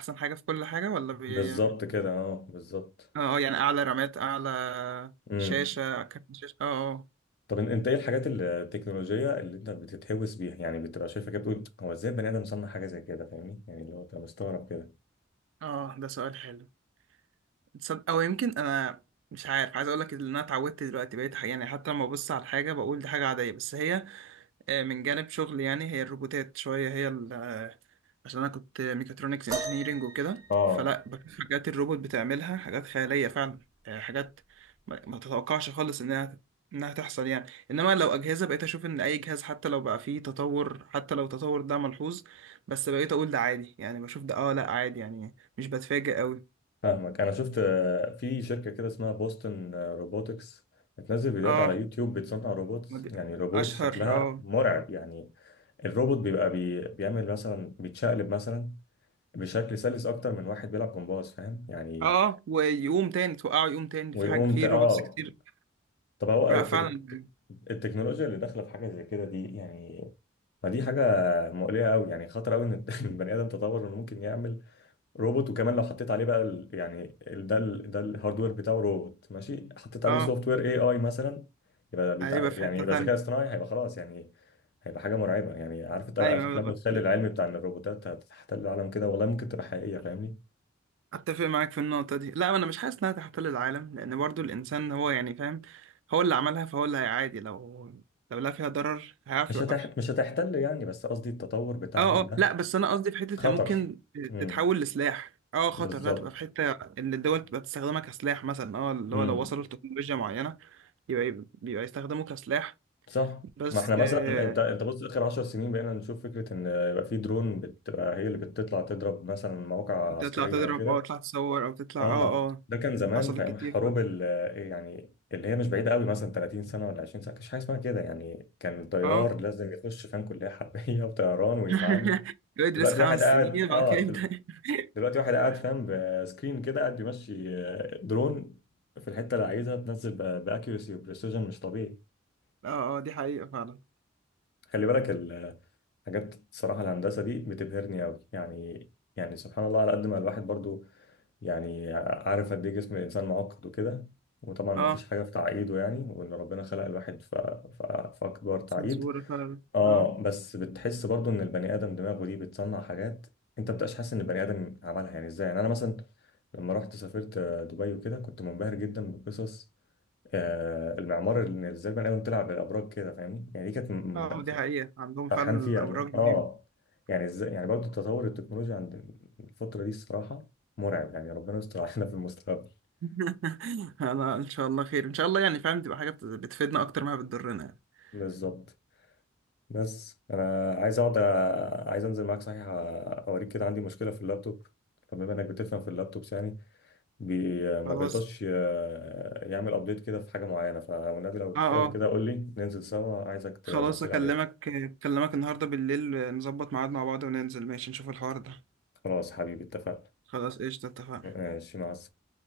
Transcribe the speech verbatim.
احسن حاجة في كل حاجة ولا بي بالظبط كده، اه بالظبط. اه اه يعني اعلى رامات، اعلى امم. شاشة، كارت شاشة، اه اه طب إن- انت ايه الحاجات التكنولوجيه اللي انت بتتهوس بيها، يعني بتبقى شايفها كده بتقول هو ازاي بني ادم صنع حاجه زي كده، فاهمني؟ يعني اللي هو بتبقى مستغرب كده. اه ده سؤال حلو. تصدق او يمكن انا مش عارف، عايز اقول لك ان انا اتعودت دلوقتي بقيت ح- يعني حتى لما ببص على حاجة بقول دي حاجة عادية، بس هي آه، من جانب شغل يعني هي الروبوتات شوية، هي ال- آه، عشان أنا كنت ميكاترونكس انجينيرنج وكده، اه. فلا بشوف حاجات الروبوت بتعملها حاجات خيالية فعلا، آه، حاجات ما ما تتوقعش خالص إنها إنها تحصل يعني. إنما لو أجهزة بقيت أشوف إن أي جهاز حتى لو بقى فيه تطور، حتى لو التطور ده ملحوظ، بس بقيت أقول ده عادي يعني، بشوف ده آه لأ عادي يعني، مش بتفاجئ أوي. فاهمك. انا شفت آه، في شركه كده اسمها بوستون روبوتكس، بتنزل فيديوهات على آه يوتيوب بتصنع روبوتس، ودي يعني روبوت أشهر شكلها آه مرعب يعني. الروبوت بيبقى بي بيعمل مثلا بيتشقلب مثلا بشكل سلس اكتر من واحد بيلعب جمباز، فاهم يعني؟ آه آه، ويقوم تاني توقعه يقوم تاني، في حاجة ويقوم ت... في روبوتس اه كتير. طب هو لا التك... فعلا. التكنولوجيا اللي داخله في حاجه زي كده دي يعني، ما دي حاجه مقلقه قوي يعني، خطر قوي ان البني ادم تطور انه ممكن يعمل روبوت، وكمان لو حطيت عليه بقى ال... يعني ال... ده ال... ده الهاردوير بتاعه روبوت ماشي، حطيت عليه اه سوفت وير اي اي مثلا، يبقى بيتع... هيبقى في يعني حتة يبقى ذكاء تانية. اصطناعي، هيبقى خلاص يعني، هيبقى حاجه مرعبه يعني. عارف انت ايوه أنا افلام الخيال بت- العلمي بتاع ان الروبوتات هتحتل العالم كده، والله ممكن تبقى حقيقيه، فاهمني؟ اتفق معاك في النقطة دي. لا انا مش حاسس انها تحتل العالم، لان برضو الانسان هو يعني فاهم، هو اللي عملها فهو اللي عادي، لو لو لا فيهاضرر هيعرف مش هتح... يوقفها. مش هتحتل يعني، بس قصدي التطور اه بتاعها اه لا ده بس انا قصدي في حتة خطر. ممكن امم. تتحول لسلاح، اه خطر، لا تبقى في بالظبط. حتة ان الدول تبقى تستخدمها كسلاح مثلا، اه اللي هو لو امم. وصلوا لتكنولوجيا معينة يبقى بيبقى يستخدموه كسلاح. صح. ما احنا بس مثلا، انت اه انت بص اخر عشر سنين بقينا نشوف فكره ان يبقى في درون بتبقى هي اللي بتطلع تضرب مثلا مواقع تطلع عسكريه او تضرب او كده. تطلع تصور او تطلع اه اه اه ده كان زمان، حصلت فاهم؟ كتير حروب فعلا. ال يعني اللي هي مش بعيده قوي، مثلا ثلاثين سنه ولا عشرين سنه، مش حاجه اسمها كده يعني. كان اه الطيار لازم يخش فاهم كليه حربيه وطيران ويتعلم. يدرس دلوقتي واحد خمس سنين قاعد وبعد كده اه يبدأ. دل- دلوقتي واحد قاعد فاهم بسكرين كده، قاعد بيمشي آه، درون في الحته اللي عايزها، تنزل باكيورسي وبريسيجن مش طبيعي. اه اه دي حقيقة فعلا. خلي بالك الحاجات الصراحه الهندسه دي بتبهرني قوي يعني. يعني سبحان الله، على قد ما الواحد برضو يعني عارف قد ايه جسم الانسان معقد وكده، وطبعا ما فيش اه حاجه في تعقيده يعني، وان ربنا خلق الواحد ف... ف... في اكبر تعقيد. صورة فعلا اه. اه بس بتحس برضو ان البني ادم دماغه دي بتصنع حاجات انت بتبقاش حاسس ان البني ادم عملها يعني ازاي. يعني انا مثلا لما رحت سافرت دبي وكده كنت منبهر جدا بقصص آه المعمار، ان ازاي البني ادم طلع بالابراج كده، فاهمني؟ يعني دي كانت م- م- اه دي حقيقة عندهم فعلا فرحان فيها الأبراج دي. اه. يعني ازاي يعني برضو تطور التكنولوجيا عند الفتره دي الصراحه مرعب يعني، ربنا يستر علينا في المستقبل. انا ان شاء الله خير ان شاء الله يعني، فاهم تبقى حاجة بت- بتفيدنا اكتر ما بتضرنا يعني. بالظبط. بس انا عايز اقعد أ- عايز انزل معاك صحيح، اوريك كده عندي مشكله في اللابتوب، فبما انك بتفهم في اللابتوبس يعني، بي ما خلاص بيرضاش ي- يعمل ابديت كده في حاجه معينه، فالنبي لو اه فاضي اه كده قول لي ننزل سوا، عايزك خلاص تبص لي عليها. اكلمك اكلمك النهاردة بالليل، نظبط ميعاد مع بعض وننزل، ماشي نشوف الحوار ده. خلاص حبيبي اتفقنا. خلاص قشطة اتفقنا. ماشي مع السلامه.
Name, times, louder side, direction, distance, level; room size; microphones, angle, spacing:
voice 1, 0.0-1.6 3.1-5.1 5.4-7.0 15.6-16.7 17.8-19.0 19.3-27.7 28.2-30.4 30.8-31.0 31.3-33.6 33.9-34.3 34.9-36.4 36.7-45.3 45.6-46.4 51.4-51.7 52.9-53.1 53.5-54.4 62.0-64.9 65.2-65.3 66.5-67.2 80.1-80.3 82.2-83.1 86.2-87.0 91.1-98.0 98.3-99.6 102.0-110.6 111.1-112.7 113.6-114.5 120.2-122.6 123.2-123.9 129.0-129.3 131.7-134.9 142.6-143.8 154.7-155.0 158.8-160.1 174.1-176.4 183.0-187.7 197.9-198.1 201.6-201.9 203.7-208.6 210.3-211.3, right 7 dB, 85° right, 0.3 m, -30 dB
voice 2, 1.3-2.9 5.3-5.7 7.5-14.9 30.5-30.9 46.8-50.5 51.0-55.3 55.8-58.8 59.3-62.1 64.1-65.1 66.2-66.9 67.5-70.1 70.6-74.6 75.1-81.5 81.9-84.3 84.9-90.4 99.5-102.4 103.4-103.8 104.3-104.6 105.8-106.3 109.1-109.5 113.1-113.4 113.7-121.0 122.0-122.4 122.7-132.1 132.8-134.2 135.0-138.6 139.0-142.0 144.7-145.6 146.1-148.9 149.2-150.9 151.4-154.1 154.4-159.1 159.7-163.2 163.6-166.0 166.5-169.6 170.3-174.4 175.3-176.6 177.1-179.1 179.4-180.4 180.8-182.7 188.1-188.7 189.7-194.6 195.1-196.6 197.2-204.3 209.0-210.0 211.2-212.1, left 4 dB, 55° left, 0.5 m, -30 dB
sound 1, 29.5-31.4 33.1-33.2 33.9-34.2 35.1-35.2, right 4 dB, 20° right, 0.5 m, -38 dB
3.4 x 2.4 x 3.1 m
head